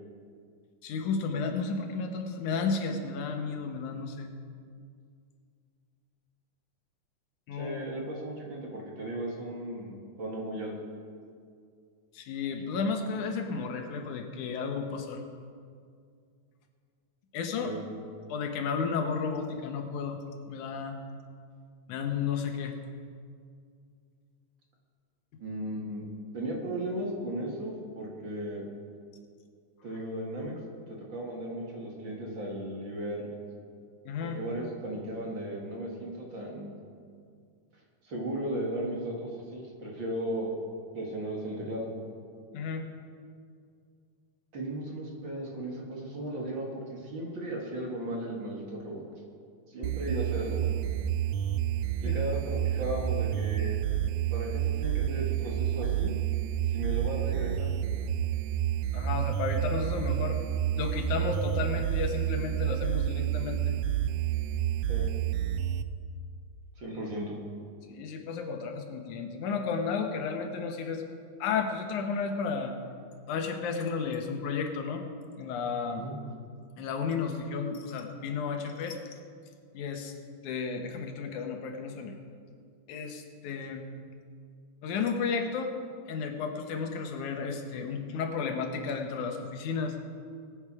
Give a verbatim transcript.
Sí, justo, me da, no sé por qué me da tantas, me da ansias, me da miedo, me da, no sé. Sí, le No, pasa a mucha gente porque te digo, es un tono muy alto. sí, pues además que es como reflejo de que algo va a pasar. Eso, Sí. o de que me hable una voz robótica, no puedo. Me da, me da no sé qué. Mm, tenía problemas con eso porque, te digo, en Amex te tocaba mandar mucho los clientes al I V R, Ujú. porque varios se paniqueaban de no me siento tan seguro de dar mis datos así, prefiero presionar así el teclado. Ujú. Teníamos unos pedos con esa cosa, cómo lo odiaba, porque siempre hacía algo mal el maldito robot. Siempre iba a hacer algo mal. Y a cada rato nos quejábamos de que, ¿para qué haces ese, ese proceso así si me lo va a regresar? Ajá, o sea, para evitarnos eso mejor lo quitamos totalmente y ya simplemente lo hacemos directamente. Sí, cien por ciento. Sí, sí pasa cuando trabajas con clientes. Bueno, con algo que realmente no sirves. Ah, pues yo trabajé una vez para, para H P haciéndoles un proyecto, ¿no? En la, Ujú. en la uni nos dijeron, o sea, vino H P y este, déjame quito mi cadena para que no suene. Este, nos dieron un proyecto en el cual pues tenemos que resolver este, un- una problemática dentro de las oficinas.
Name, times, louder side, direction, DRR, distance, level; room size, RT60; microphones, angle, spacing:
voice 1, 0.8-4.3 7.5-7.8 12.1-15.2 17.3-17.7 18.3-20.2 20.5-21.0 21.9-22.7 34.1-34.4 42.5-42.8 52.0-52.2 58.9-60.4 60.8-63.7 67.9-71.0 71.4-72.7 73.3-75.0 75.4-76.1 76.8-79.0 79.7-80.1 80.4-82.1 82.9-83.8 84.8-85.7 86.1-90.0, left 5 dB, 85° left, 4 dB, 2.6 m, -33 dB
voice 2, 7.5-10.7 17.6-17.8 25.4-26.0 26.3-28.6 29.8-30.5 30.9-33.4 34.2-36.8 38.0-40.5 40.9-41.9 44.5-49.0 49.7-50.7 52.0-53.8 54.3-56.1 56.7-57.7 64.9-65.1 66.8-67.4 75.9-76.2, right 1 dB, 45° right, -2 dB, 2.2 m, -36 dB
sound 1, 49.8-65.8, right 11 dB, 85° right, 1.4 m, -29 dB
20.0 x 8.3 x 4.8 m, 2.2 s
omnidirectional pair, 3.4 m